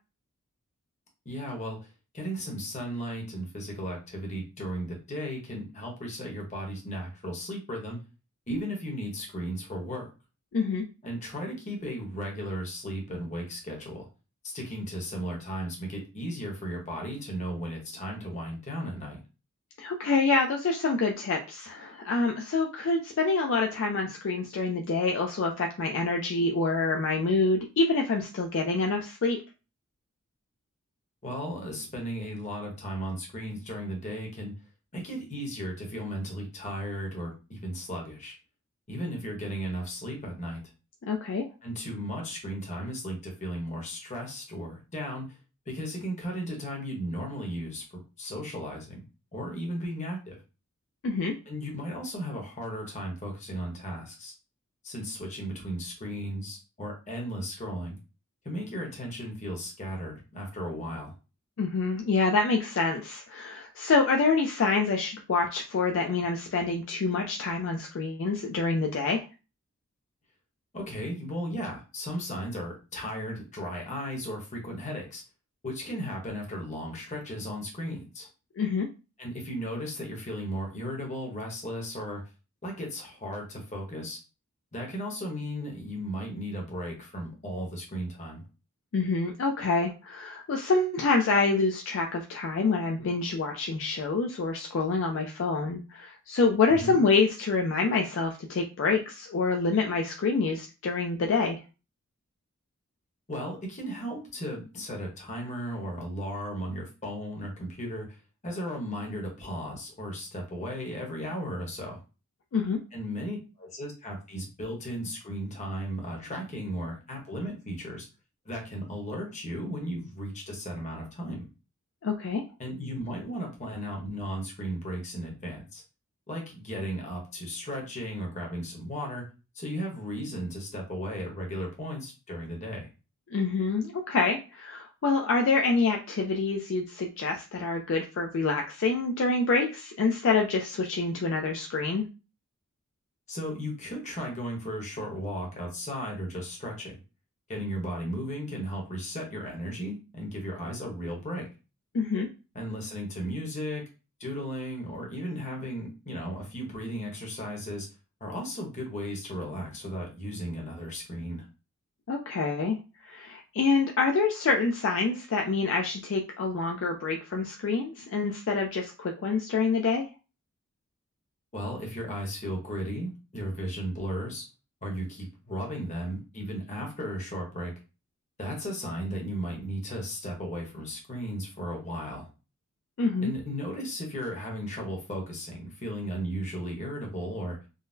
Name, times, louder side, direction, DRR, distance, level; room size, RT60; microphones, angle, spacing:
voice 1, 1.2-1.8 2.1-8.0 8.5-10.1 11.0-14.1 14.4-19.2 31.2-34.5 34.9-38.3 38.9-40.6 41.6-45.3 45.7-49.0 49.3-50.4 51.5-54.3 54.8-58.0 58.4-61.1 70.7-75.2 75.6-78.3 79.2-82.2 82.6-84.2 84.7-88.4 96.8-97.0 103.3-108.1 108.4-112.0 112.9-118.1 118.4-121.4 122.6-125.8 126.3-129.2 129.5-132.9 143.3-146.9 147.5-151.4 152.5-153.8 154.2-157.9 158.2-161.4 171.5-174.4 174.8-177.7 178.4-182.3 183.2-187.6, equal, 35° left, 0 dB, 1.0 m, -35 dB
voice 2, 10.5-10.9 19.8-29.4 41.1-41.5 51.0-51.3 61.6-69.2 78.6-78.9 88.9-101.6 112.5-112.8 122.0-122.4 133.3-142.0 151.9-152.3 162.1-162.8 163.1-170.1 183.0-183.3, left 4 dB, 65° left, 2 dB, 0.4 m, -26 dB
3.8 x 2.0 x 2.6 m, 0.31 s
head